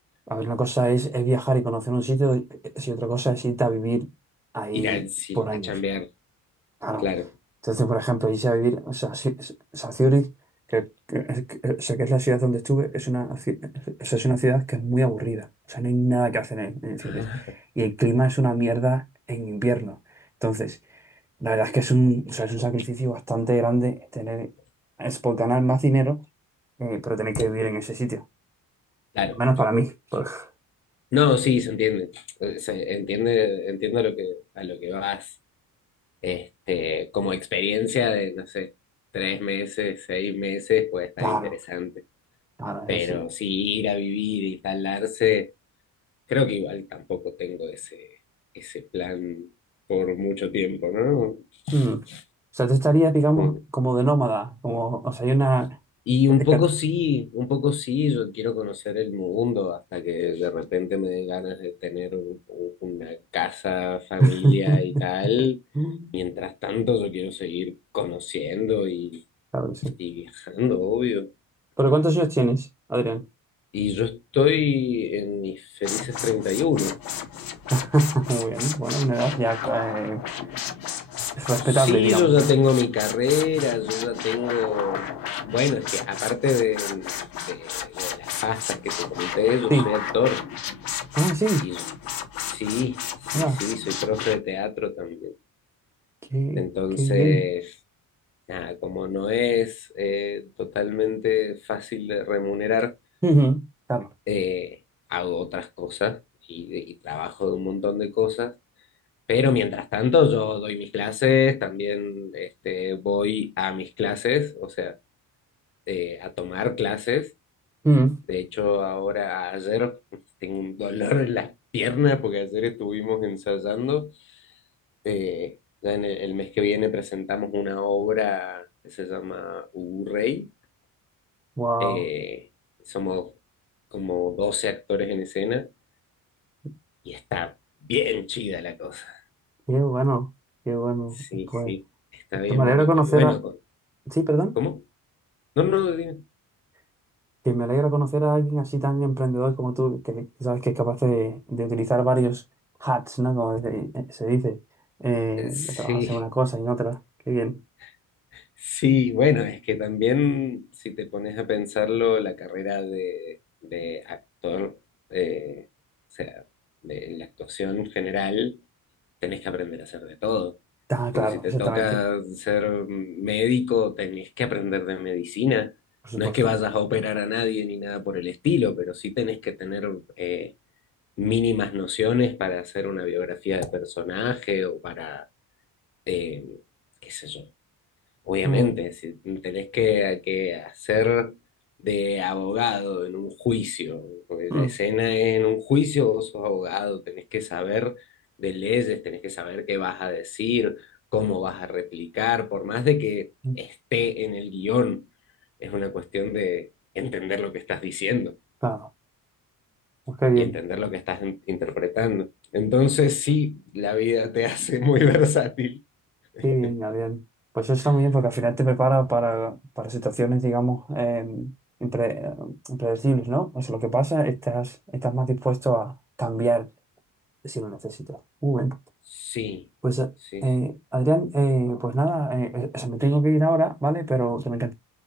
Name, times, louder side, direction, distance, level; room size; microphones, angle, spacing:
voice 1, 0.3-4.1 4.5-5.0 5.3-5.8 6.8-7.0 7.6-10.3 10.7-20.0 20.4-20.8 21.4-24.5 25.0-26.2 26.8-28.2 29.4-30.5 41.2-41.5 42.6-43.2 51.7-52.0 52.5-55.8 56.5-56.6 64.2-65.0 65.8-66.2 69.5-69.9 71.8-73.3 77.7-80.2 81.4-82.5 89.7-89.9 91.2-91.7 93.3-93.6 96.3-96.6 97.0-97.4 103.2-104.1 117.8-118.2 131.6-132.0 136.6-136.7 139.7-140.3 140.7-141.2 141.5-141.7 142.5-143.4 144.1-144.6 147.4-152.4 152.8-154.6 155.0-157.0 157.3-157.6 170.9-171.9 176.1-176.4 188.4-188.7 194.5-194.8 203.4-203.6 208.6-208.9 210.1-210.5 216.4-217.2 217.5-221.5 221.8-225.9 226.2-226.7 227.4-228.8 229.8-230.1 230.4-234.7, right 2 dB, 10° right, 0.6 m, -23 dB
voice 2, 4.7-6.1 7.0-7.3 17.0-17.4 27.4-27.5 29.1-29.4 31.1-35.3 36.2-38.7 39.1-41.9 42.9-45.5 46.3-48.1 48.5-49.5 49.9-52.2 53.4-53.6 56.1-65.6 66.1-69.2 70.0-71.3 73.7-77.0 81.7-85.1 85.5-87.1 87.4-90.5 91.6-91.8 92.4-95.3 96.5-97.7 98.5-102.9 104.3-104.8 105.1-106.2 106.5-108.5 109.3-115.0 115.9-117.3 118.3-120.0 120.4-124.1 125.0-125.6 125.8-128.7 128.9-130.5 131.8-132.4 132.9-133.3 133.9-135.7 137.1-137.5 137.9-139.2 141.2-141.8 142.1-143.5 144.6-144.8 145.6-146.2 155.4-156.2 158.3-163.4 163.6-164.8 165.1-165.6 166.2-166.4 166.8-168.6 169.2-170.6 171.1-175.7 176.2-180.5 181.2-185.2 186.1-186.6 187.0-187.5 188.3-191.3 191.8-198.0 198.4-200.9 201.1-203.3 203.5-205.0 205.6-206.7 207.0-208.4 210.4-212.3 212.5-215.8 216.4-216.5 229.1-229.6 230.3-230.4, left 7 dB, 35° left, 0.6 m, -25 dB
sound 1, 75.8-94.4, left 10 dB, 75° left, 1.0 m, -33 dB
5.2 x 3.2 x 2.9 m
cardioid pair, 165°, 35 cm